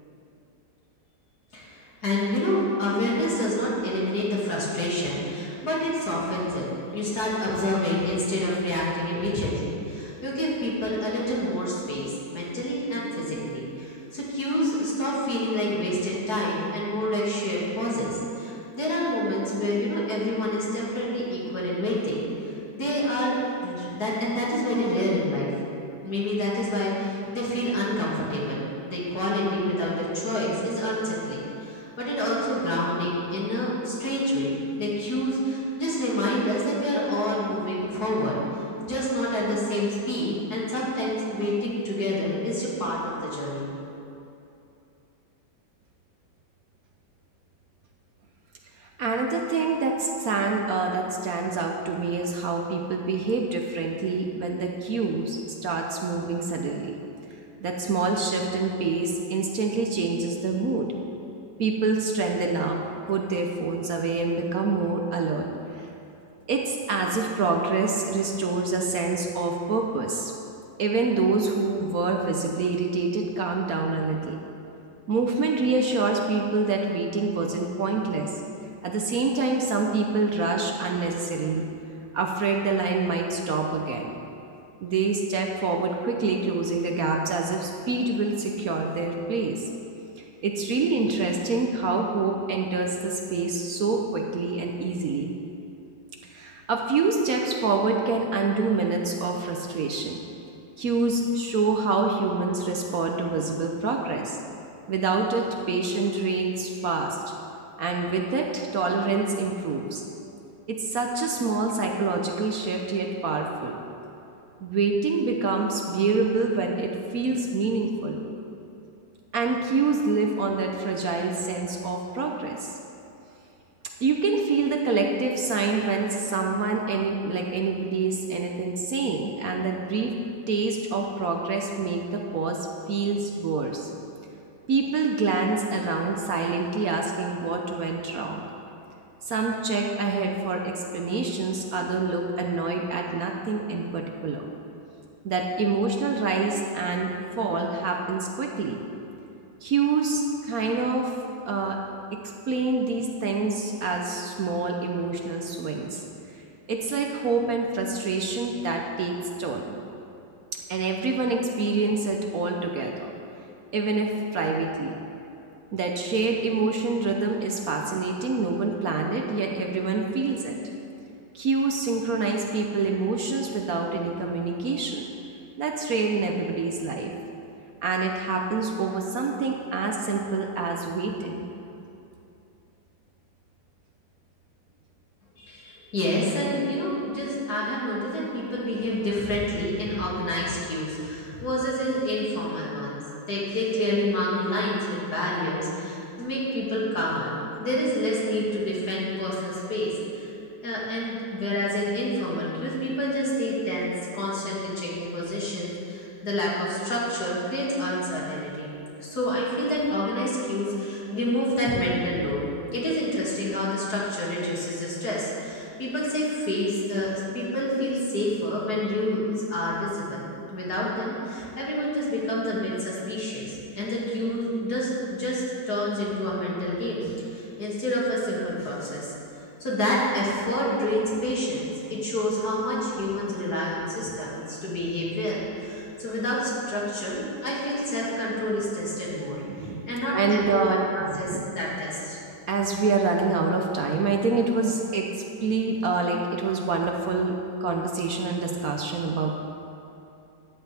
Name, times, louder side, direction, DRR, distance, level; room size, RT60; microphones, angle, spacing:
voice 1, 1.5-6.7 6.9-23.4 23.6-25.5 26.0-38.4 38.8-43.7 185.4-193.0 193.3-197.3 197.6-200.3 200.6-208.7 209.0-212.5 212.7-229.1 229.6-242.2, left 1 dB, 60° left, -6 dB, 2.8 m, -28 dB
voice 2, 48.8-56.9 57.6-60.9 61.6-62.8 63.1-65.5 65.7-65.9 66.5-70.3 70.8-74.4 75.1-78.3 78.8-81.7 82.1-84.1 84.8-89.6 90.2-95.3 96.2-100.2 100.8-104.4 104.9-107.2 107.8-110.0 110.7-113.8 114.6-118.2 119.3-122.7 124.0-130.1 130.5-133.9 134.7-138.4 139.3-144.5 145.2-148.8 149.6-151.1 151.5-151.8 152.2-156.0 156.3-156.4 156.7-159.7 160.5-163.1 163.7-164.9 165.7-170.6 171.3-175.0 175.6-177.1 177.8-181.5 239.5-239.8 240.1-241.5 242.5-249.3, right 4 dB, 60° right, 2 dB, 1.1 m, -26 dB
13.0 x 10.0 x 3.5 m, 2.8 s
omnidirectional pair, 1.9 m